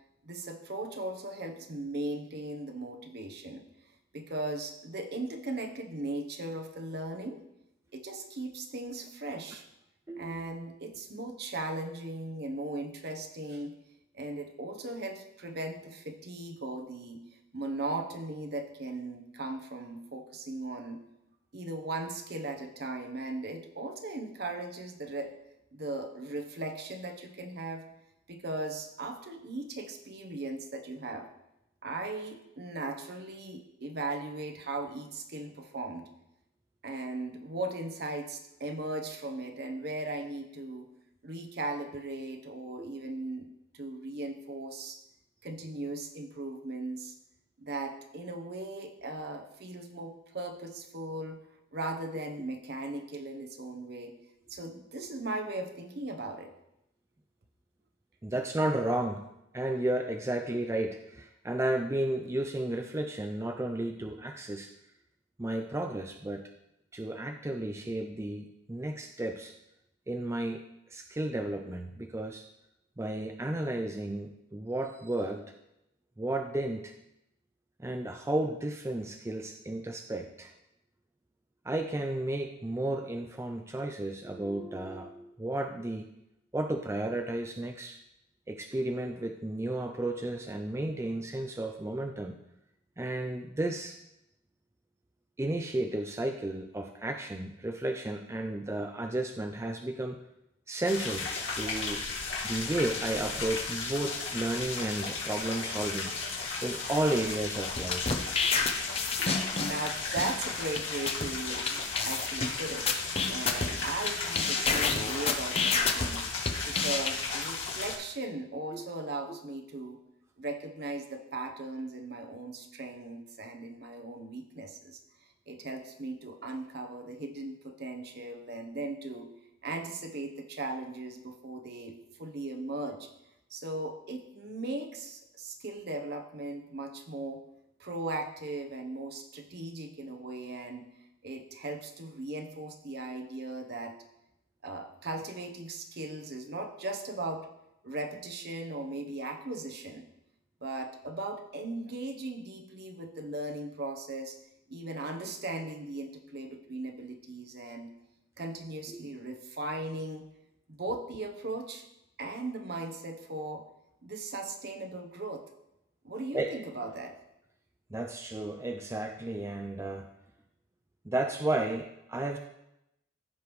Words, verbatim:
This approach also helps maintain the motivation because the interconnected nature of the learning, it just keeps things fresh, and it's more challenging and more interesting, and it also helps prevent the fatigue or the monotony that can come from focusing on either one skill at a time. And it also encourages the re- the reflection that you can have, because after each experience that you have, I naturally evaluate how each skill performed and what insights emerged from it, and where I need to recalibrate or even to reinforce continuous improvements that, in a way, uh, feels more purposeful rather than mechanical in its own way. So, this is my way of thinking about it. That's not wrong, and you're exactly right. And I've been using reflection not only to access my progress but to actively shape the next steps in my skill development, because by analyzing what worked, what didn't, and how different skills intersect, I can make more informed choices about uh, what the what to prioritize next, experiment with new approaches, and maintain sense of momentum. And this initiative cycle of action, reflection, and the adjustment has become central to the way I approach both learning and problem solving in all areas of life. Now, that's a great way to actually put it. And I feel the same way about something, because reflection also allows me to recognize the patterns in my own strengths and in my own weaknesses. It helps me to uncover the hidden potential and then to anticipate the challenges before they fully emerge. So it makes skill development much more proactive and more strategic in a way, and it helps to reinforce the idea that uh, cultivating skills is not just about repetition or maybe acquisition, but about engaging deeply with the learning process, even understanding the interplay between abilities and continuously refining both the approach and the mindset for this sustainable growth. What do you think about that? That's true, exactly, and uh, that's why I have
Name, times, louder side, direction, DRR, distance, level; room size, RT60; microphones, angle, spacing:
voice 1, 0.2-3.6 4.1-7.4 7.9-9.7 10.2-13.7 14.1-17.2 17.5-21.0 21.5-25.3 25.7-27.8 28.3-31.3 31.8-36.1 36.8-40.9 41.2-43.5 43.7-45.0 45.4-47.1 47.6-51.4 51.7-54.2 54.5-56.5 109.5-111.8 112.0-112.9 113.3-116.2 116.6-120.0 120.4-125.0 125.5-129.3 129.6-133.1 133.5-137.4 137.8-140.9 141.2-144.0 144.6-147.5 147.8-150.0 150.6-154.4 154.7-157.9 158.4-160.3 160.7-161.8 162.2-163.7 164.0-165.5 166.0-167.2, right 2 dB, 55° right, 6 dB, 1.0 m, -38 dB
voice 2, 10.1-10.4 42.8-42.9 58.2-59.2 59.5-64.7 65.4-66.5 66.9-69.5 70.1-70.6 70.9-72.4 73.0-75.5 76.2-76.9 77.8-80.5 81.6-86.0 86.5-88.0 88.5-92.4 93.0-94.0 95.4-100.2 100.7-102.0 102.4-106.2 106.6-108.1 166.3-166.6 167.9-170.1 171.0-172.4, right 1 dB, 15° right, 4 dB, 0.4 m, -33 dB
sound 1, 100.8-118.0, left 4 dB, 85° left, 2.0 m, -35 dB
sound 2, 107.8-109.9 110.2-110.3 110.8-110.9 111.1-111.3 111.7-111.8 112.0-112.5 112.9-114.1 114.4-116.1 116.5-117.1, left 5 dB, 30° left, 0.7 m, -28 dB
15.0 x 5.1 x 3.2 m, 0.84 s
head